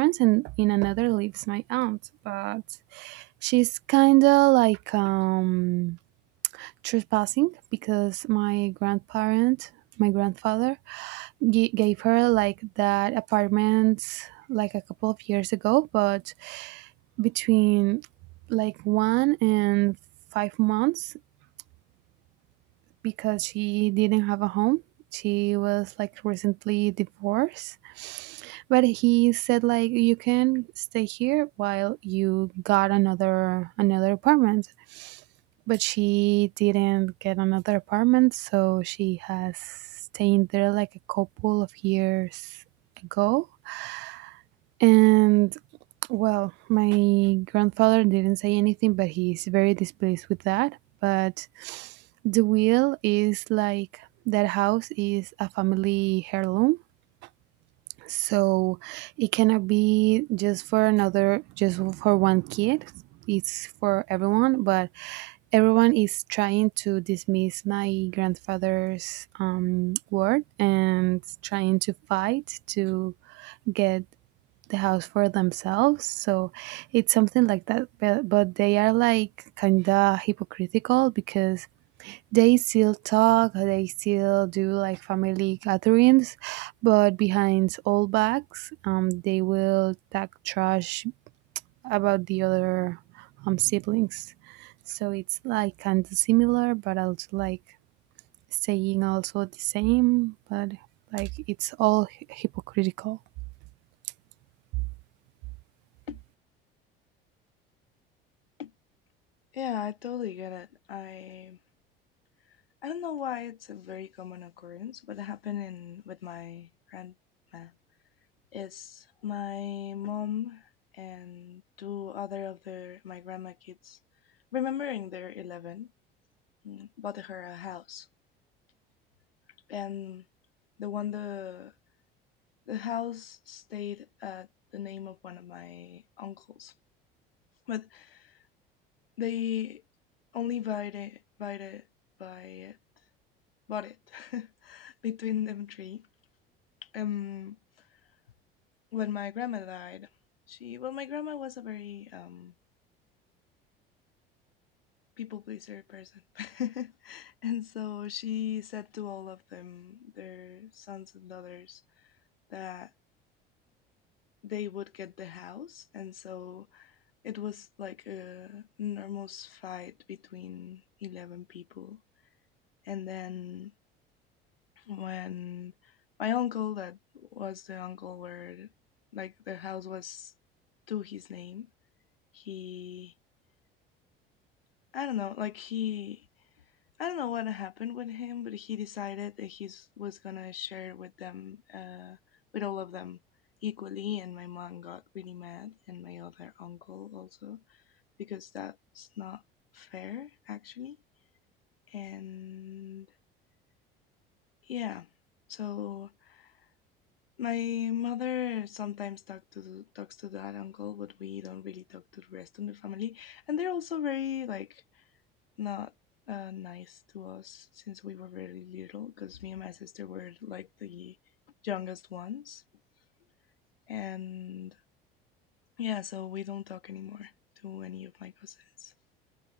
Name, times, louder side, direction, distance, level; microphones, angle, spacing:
voice 1, 0.0-2.0 2.3-2.6 2.9-6.0 6.5-7.5 7.8-9.7 10.0-16.9 17.2-18.0 18.5-20.0 20.3-21.1 23.0-24.8 25.1-34.7 34.9-35.2 35.7-39.8 40.1-42.6 43.1-44.4 44.8-45.6 46.1-52.0 52.2-56.8 58.0-62.9 63.3-74.0 74.7-79.3 79.6-81.7 82.0-91.1 91.8-97.6 98.6-100.8 101.1-101.3 101.6-102.5 102.7-103.2, right 23 dB, 40° right, 0.4 m, -24 dB
voice 2, 109.5-111.6 112.8-117.1 117.5-117.8 118.5-124.0 124.5-125.9 126.6-128.1 129.7-130.3 130.8-131.7 132.7-134.5 134.7-136.7 137.7-138.4 139.2-139.8 140.3-141.9 142.2-142.8 143.7-146.1 146.9-147.6 148.9-150.1 150.5-152.5 155.2-161.8 162.5-162.9 164.4-167.0 167.2-172.0 172.8-173.7 174.8-175.7 176.2-178.7 179.1-180.3 180.9-181.7 182.3-183.1 184.9-186.3 187.0-192.2 192.5-193.2 193.6-197.6 198.2-199.4 199.7-201.0 201.9-203.1 204.6-205.1 205.5-206.5 207.4-214.8 215.6-215.9 216.3-221.2 221.6-222.6 223.9-224.8 225.8-227.3 227.6-228.6 228.8-228.9, left 10 dB, 75° left, 1.9 m, -37 dB
figure-of-eight pair, 65°, 30 cm